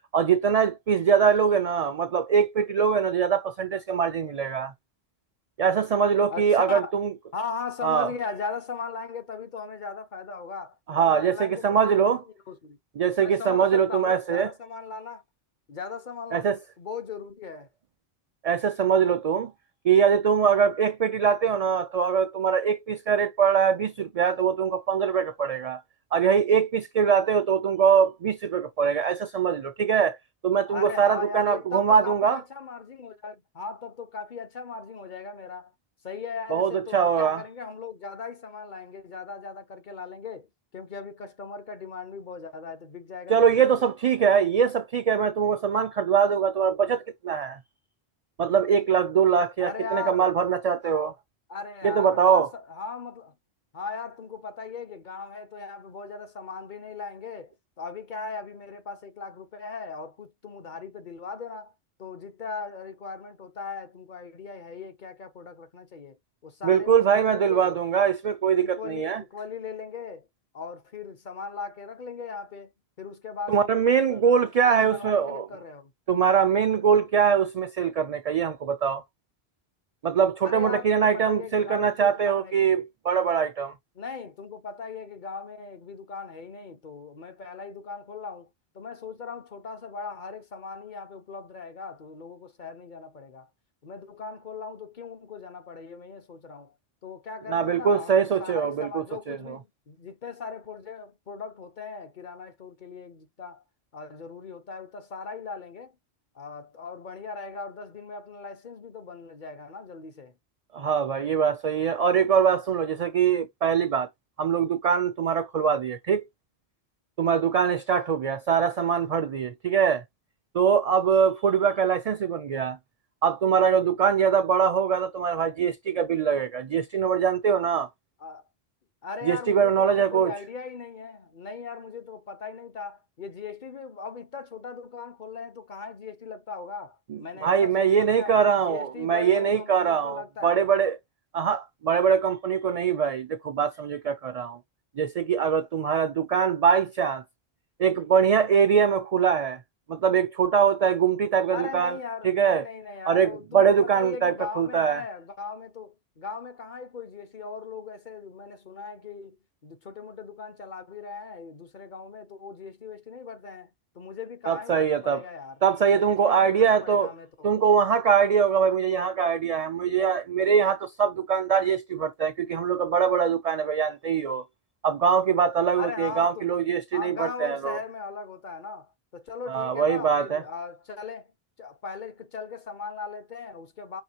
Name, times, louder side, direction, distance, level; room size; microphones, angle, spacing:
voice 1, 0.1-4.7 5.6-7.1 7.8-8.1 10.9-12.2 13.0-14.5 16.3-16.6 18.4-19.5 19.8-25.8 26.1-30.2 30.4-32.4 36.5-37.4 43.3-47.6 48.4-51.1 51.8-52.5 66.6-69.2 73.5-75.5 76.1-79.0 80.0-83.7 97.5-99.6 110.7-114.1 114.4-116.2 117.2-120.0 120.5-122.8 123.2-127.9 129.2-130.3 137.1-141.0 141.3-144.6 145.0-147.2 147.8-149.6 149.9-152.0 152.2-152.6 153.1-155.0 164.5-165.2 165.6-167.1 167.4-174.4 174.8-177.8 179.5-180.4, right 7 dB, 50° right, 0.5 m, -23 dB
voice 2, 6.3-6.9 7.3-11.8 12.5-12.8 13.2-15.2 15.7-16.5 16.8-17.7 30.7-35.7 36.0-40.5 40.7-43.8 49.6-50.3 51.5-53.3 53.7-61.7 62.0-66.2 66.4-67.7 68.6-70.3 70.5-72.7 73.0-75.9 80.4-82.7 84.0-88.5 88.7-93.5 93.8-96.7 97.0-103.6 103.9-105.9 106.3-110.3 128.2-128.4 129.0-140.7 151.5-159.4 159.6-163.7 163.9-165.6 166.0-167.5 175.8-176.6 176.9-181.3 181.6-184.0, left 5 dB, 50° left, 1.0 m, -38 dB
5.6 x 2.9 x 2.9 m
omnidirectional pair, 1.0 m